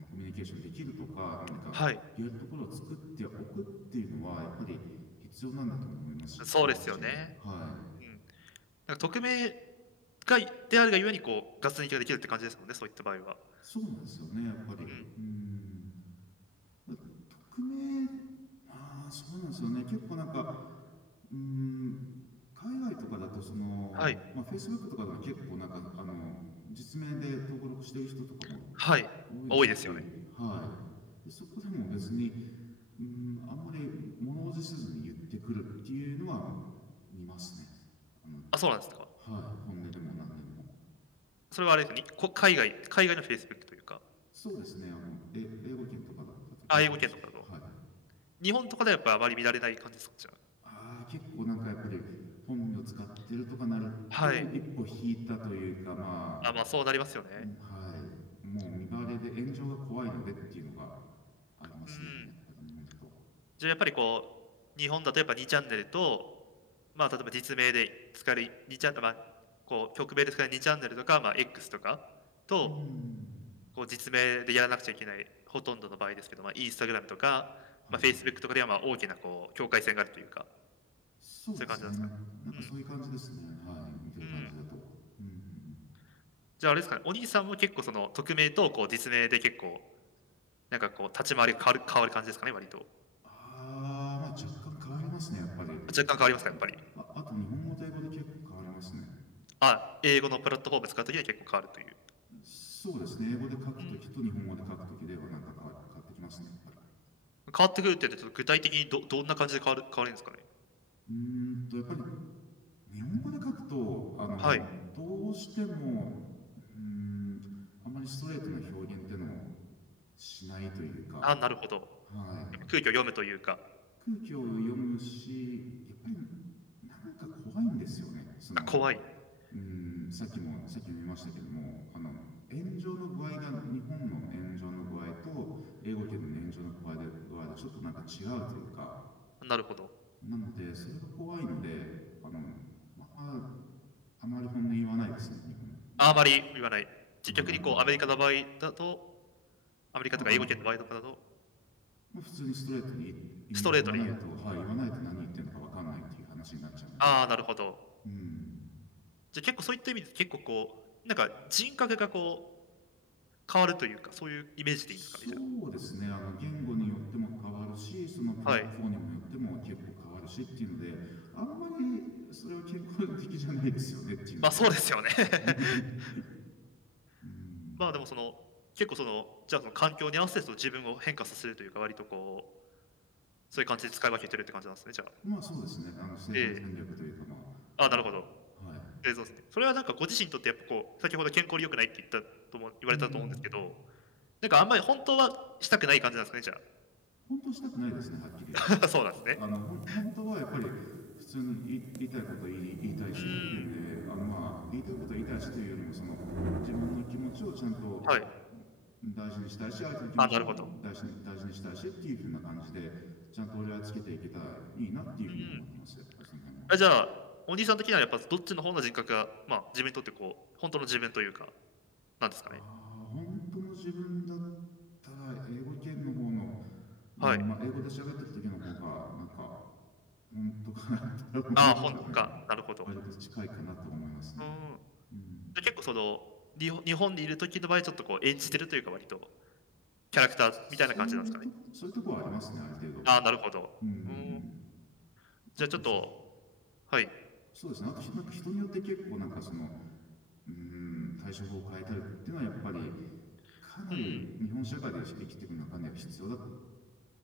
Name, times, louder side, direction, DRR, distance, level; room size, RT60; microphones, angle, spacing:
voice 1, 0.0-1.8 2.2-4.8 5.2-7.8 13.6-15.9 16.9-17.0 17.3-18.2 18.6-20.8 21.3-22.0 22.5-28.6 29.3-30.7 31.2-32.5 33.0-36.8 37.1-37.8 38.2-38.4 39.2-40.6 44.3-46.8 47.4-47.7 50.6-52.1 52.4-53.9 54.2-56.5 57.4-58.2 58.4-60.9 61.6-63.1 72.6-73.4 77.9-78.1 81.2-84.8 85.2-85.8 93.2-95.8 96.2-96.6 96.9-99.1 102.3-106.7 111.1-112.1 112.9-114.6 114.9-116.1 116.7-117.5 117.8-119.4 120.2-121.3 122.0-122.6 124.0-125.7 126.0-126.3 126.8-128.7 129.5-132.2 132.5-138.9 140.2-142.0 142.2-142.6 143.0-143.5 144.2-146.1 147.3-147.8 150.1-150.5 152.1-153.1 153.5-157.0 158.0-158.8 164.9-174.6 175.4-176.2 177.2-177.8 185.2-187.6 187.8-188.0 188.6-188.9 192.9-193.4 197.3-198.6 199.3-206.3 206.6-208.1 208.5-208.6 209.0-212.9 213.3-216.7 222.5-224.4 225.0-226.8 227.2-229.5 230.3-232.2 232.8-234.5 235.1-235.5 240.7-243.1 243.8-244.5 247.5-249.9 250.5-253.1 253.6-256.4, equal, 35° left, -2 dB, 6.7 m, -39 dB
voice 2, 6.5-7.3 8.0-8.2 8.9-9.5 10.3-13.3 14.9-15.0 23.9-24.1 28.8-29.1 29.5-30.0 38.5-38.8 41.5-43.4 43.9-44.0 46.7-47.4 48.4-50.3 54.1-54.4 56.4-57.4 61.9-62.3 63.6-64.2 64.8-66.2 67.0-67.9 68.1-69.1 69.7-72.0 72.5-72.7 73.8-75.2 75.5-77.4 77.9-80.3 81.8-81.9 82.5-82.7 84.2-84.5 86.6-89.8 90.7-92.8 95.9-96.7 99.6-101.6 103.8-104.0 107.5-110.2 114.4-114.6 121.2-121.8 122.7-123.6 128.7-129.0 139.4-139.9 146.0-146.8 147.2-149.0 149.9-151.2 153.6-154.1 157.0-157.7 159.4-160.7 161.1-162.4 163.5-165.0 168.5-168.7 174.4-175.8 177.8-178.3 178.8-182.4 183.5-185.1 186.3-186.6 187.8-188.2 189.0-189.3 189.5-192.2 192.5-193.3 193.5-193.7 194.4-195.3 195.6-196.5 198.5-199.4 199.9-200.0 203.2-203.6 208.0-208.2 210.2-210.4 215.3-215.6 216.7-217.1 217.5-219.9 220.2-220.3 220.6-221.3 222.2-222.6 227.2-227.4 231.6-232.9 234.4-234.8 235.6-236.2 236.6-239.2 240.1-240.5 240.8-241.2 243.1-243.7 244.1-244.4 245.6-246.1 246.9-247.1 253.9-254.2, left 6 dB, 80° left, 17 dB, 0.7 m, -29 dB
sound 1, 198.5-207.9, right 1 dB, 60° right, 1.4 m, -43 dB
28.5 x 24.0 x 4.8 m, 1.5 s
head